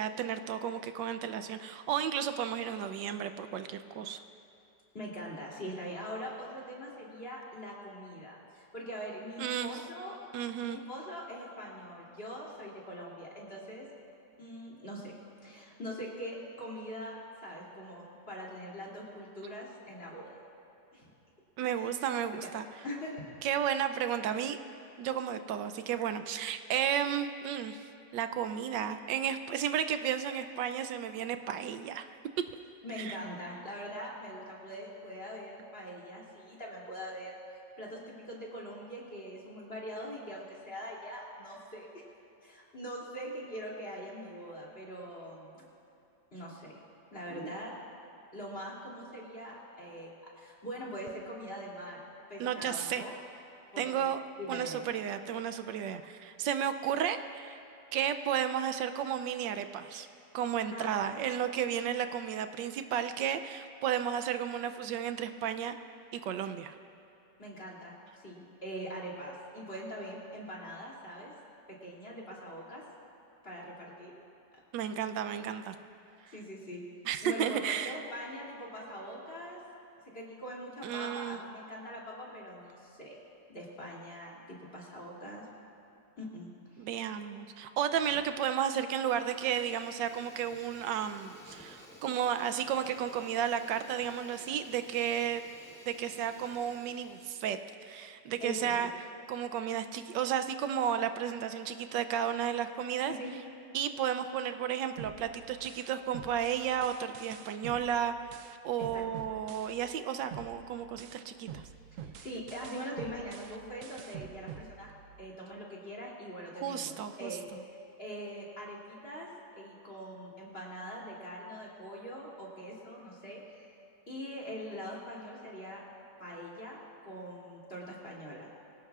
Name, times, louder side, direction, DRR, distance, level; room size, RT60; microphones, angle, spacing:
voice 1, 0.0-4.2 9.4-9.8 10.3-10.8 21.6-22.6 23.4-24.6 25.0-27.8 28.1-32.1 33.0-33.2 47.4-47.5 52.4-53.0 53.8-54.2 54.5-57.6 57.9-60.1 60.3-65.7 66.1-66.7 74.7-75.8 77.0-78.0 80.8-81.4 86.8-95.4 95.9-98.9 99.3-103.1 103.7-108.1 108.6-111.6 116.6-117.4, right 9 dB, 85° right, 9 dB, 1.3 m, -33 dB
voice 2, 4.9-10.2 10.6-13.9 14.4-15.1 15.4-20.4 20.9-21.1 21.7-21.9 22.8-23.1 32.8-37.3 37.8-41.9 42.4-45.6 46.3-46.8 47.1-47.7 48.3-52.0 52.3-53.1 53.7-54.1 54.4-54.8 60.7-60.9 67.4-71.3 71.7-72.8 73.4-74.2 76.3-76.8 77.2-79.6 80.1-85.4 86.2-86.5 98.4-98.8 103.1-103.4 108.8-109.0 112.0-114.9 115.2-117.5 118.0-123.7 124.1-125.8 126.2-128.5, equal, 30° left, -4 dB, 3.0 m, -43 dB
Fire, 88.0-88.5 88.8-97.6, left 1 dB, 5° left, 1.9 m, -54 dB
sound 1, 105.0-110.0 110.3-115.3, right 9 dB, 70° right, 0.8 m, -47 dB
24.0 x 16.5 x 2.4 m, 2.9 s
omnidirectional pair, 1.9 m